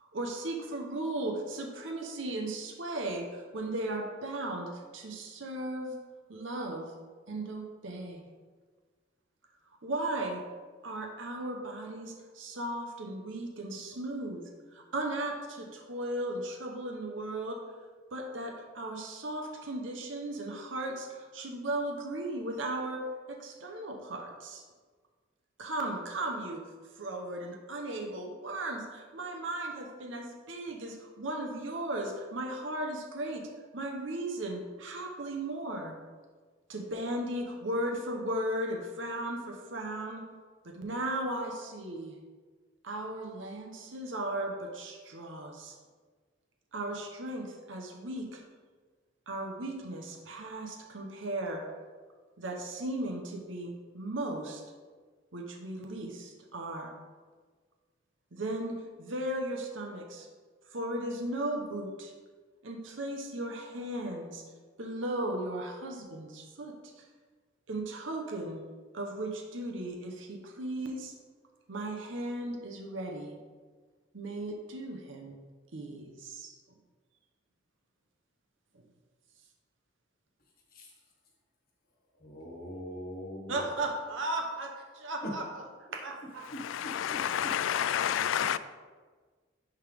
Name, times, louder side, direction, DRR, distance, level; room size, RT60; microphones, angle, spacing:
voice 1, 0.0-5.9 6.3-6.9 7.3-8.2 9.8-10.4 10.8-14.4 14.7-17.6 18.1-23.0 23.3-24.6 25.6-26.6 27.0-33.4 33.7-35.9 36.7-40.2 40.6-42.2 42.8-45.7 46.7-48.4 49.3-51.6 52.4-54.6 55.3-56.9 58.3-60.3 60.7-62.1 62.6-64.4 64.8-66.7 67.7-68.6 68.9-71.1 71.7-73.4 74.1-75.4 75.7-76.5 78.7-78.8 83.5-85.4 85.8-86.4, right 1 dB, 75° right, 2 dB, 0.9 m, -36 dB
voice 2, 82.1-83.8 85.2-85.3 86.5-87.5, equal, 50° left, -2 dB, 1.5 m, -42 dB
voice 3, 86.9-88.6, left 9 dB, 80° left, 15 dB, 0.3 m, -29 dB
10.5 x 3.6 x 3.5 m, 1.4 s
head